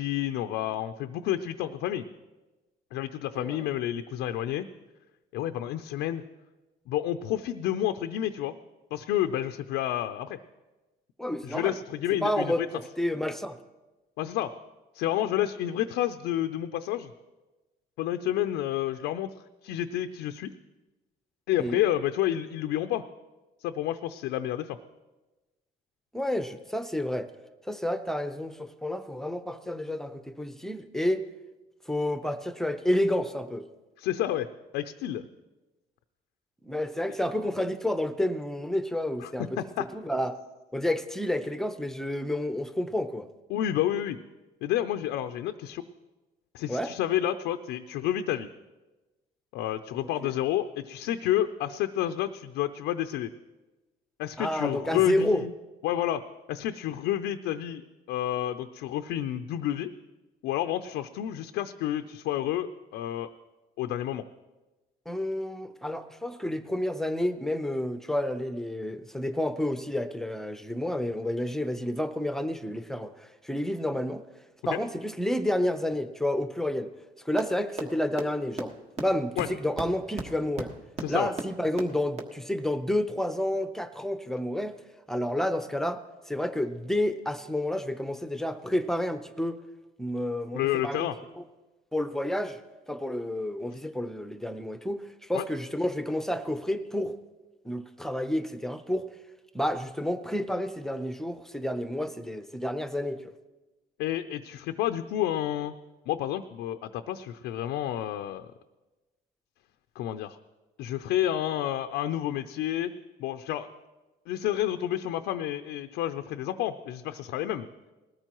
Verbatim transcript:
piscine, on va, on fait beaucoup d'activités entre famille. J'invite toute la C'est famille, vrai. même les, les cousins éloignés. Et ouais, pendant une semaine, bon, on profite de moi, entre guillemets, tu vois. Parce que, bah, je serai plus là après. Ouais, mais c'est Je laisse, normal. entre C'est guillemets, une, pas en une vraie mode trace. profiter euh, malsain. Ouais, c'est ça. C'est vraiment, je laisse une vraie trace de, de mon passage. Pendant une semaine, euh, je leur montre qui j'étais, qui je suis. Et après, euh, bah, tu vois, ils, ils l'oublieront pas. Ça, pour moi, je pense que c'est la meilleure des fins. Ouais, je- ça c'est vrai. Ça c'est vrai que tu as raison sur ce point-là. Faut vraiment partir déjà d'un côté positif et faut partir, tu vois, avec élégance un peu. C'est ça, ouais. Avec style. Mais c'est vrai que c'est un peu contradictoire dans le thème où on est, tu vois, où c'est un peu triste et tout. Bah, on dit avec style, avec élégance, mais, je, mais on, on se comprend, quoi. Oui, bah oui, oui. oui. Et d'ailleurs, moi, j'ai, alors, j'ai une autre question. C'est si tu Ouais? savais, là, tu vois, t'es- tu revis ta vie. Euh, tu repars Ok. de zéro et tu sais que à cet âge-là, tu dois, tu vas décéder. Est-ce que tu Ah, donc à revis... zéro. Ouais, voilà. Est-ce que tu revis ta vie, euh, donc tu refais une double vie, ou alors vraiment tu changes tout jusqu'à ce que tu sois heureux euh, au dernier moment. Hum, alors, je pense que les premières années, même, euh, tu vois, les, les- ça dépend un peu aussi à quel âge je vais moi, mais on va imaginer, vas-y, les vingt premières années, je vais les faire, je vais les vivre normalement. Ok? Par contre, c'est plus les dernières années, tu vois, au pluriel. Parce que là, c'est vrai que c'était la dernière année, genre, bam, tu Ouais, sais que dans un an pile, tu vas mourir. c'est ça, ouais. Là, si par exemple, dans, tu sais que dans deux, trois ans, quatre ans, tu vas mourir, alors là, dans ce cas-là, c'est vrai que dès à ce moment-là, je vais commencer déjà à préparer un petit peu me- mon Le, le épargne terrain. qu'il faut pour le voyage, enfin pour le, on disait pour le- les derniers mois et tout. Je pense Ouais. que justement, je vais commencer à coffrer pour donc, travailler, et cetera, pour bah, justement préparer ces derniers jours, ces derniers mois, ces, dé- ces dernières années, tu vois. Et, et tu ferais pas du coup un... Moi, par exemple, euh, à ta place, je ferais vraiment... euh, comment dire? Je ferais un, euh, un nouveau métier. Bon, je dirais- j'essaierai de retomber sur ma femme et, et, tu vois, je referai des enfants. Et j'espère que ce sera les mêmes.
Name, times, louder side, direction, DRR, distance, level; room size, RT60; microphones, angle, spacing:
voice 1, 0.0-2.1 2.9-4.7 5.3-6.2 6.9-8.5 8.9-10.4 11.4-12.7 14.2-14.5 14.9-17.1 18.0-19.3 19.6-20.5 21.5-23.0 23.6-24.8 34.0-34.5 34.7-35.2 39.2-39.3 39.6-39.9 43.5-44.2 44.6-45.8 46.5-48.5 49.5-53.3 54.2-55.5 55.8-56.2 56.5-59.9 60.4-63.3 63.8-64.3 74.7-74.8 79.4-79.5 81.0-81.3 90.5-91.1 95.3-95.4 104.0-105.7 106.1-108.5 110.0-110.4 110.8-112.9 113.2-113.7 114.3-117.7, left 12 dB, 90° left, 7 dB, 0.5 m, -30 dB
voice 2, 11.2-11.7 12.2-12.6 13.0-13.6 21.6-21.8 26.1-27.3 27.7-31.2 31.9-33.6 36.6-39.6 39.9-40.4 40.7-43.3 46.7-46.9 50.2-50.3 54.4-55.4 65.1-74.2 74.7-76.9 77.2-78.7 79.0-80.7 81.1-84.8 85.1-86.0 86.3-89.6 90.0-91.1 91.4-91.5 91.9-92.6 92.9-97.2 97.6-99.1 99.5-103.3, left 1 dB, ahead, 10 dB, 0.7 m, -30 dB
sound 1, 77.4-77.5 77.8-77.9 78.2-78.3 78.6-78.7 79.0-79.1 79.4-79.5 79.8-79.9 80.2-80.3 80.6-80.7 81.0-81.1 81.4-81.5 81.8-81.9 82.2-82.3, right 3 dB, 40° right, 1.5 m, -31 dB
20.0 x 13.5 x 3.0 m, 1.1 s
cardioid pair, 110°, 17 cm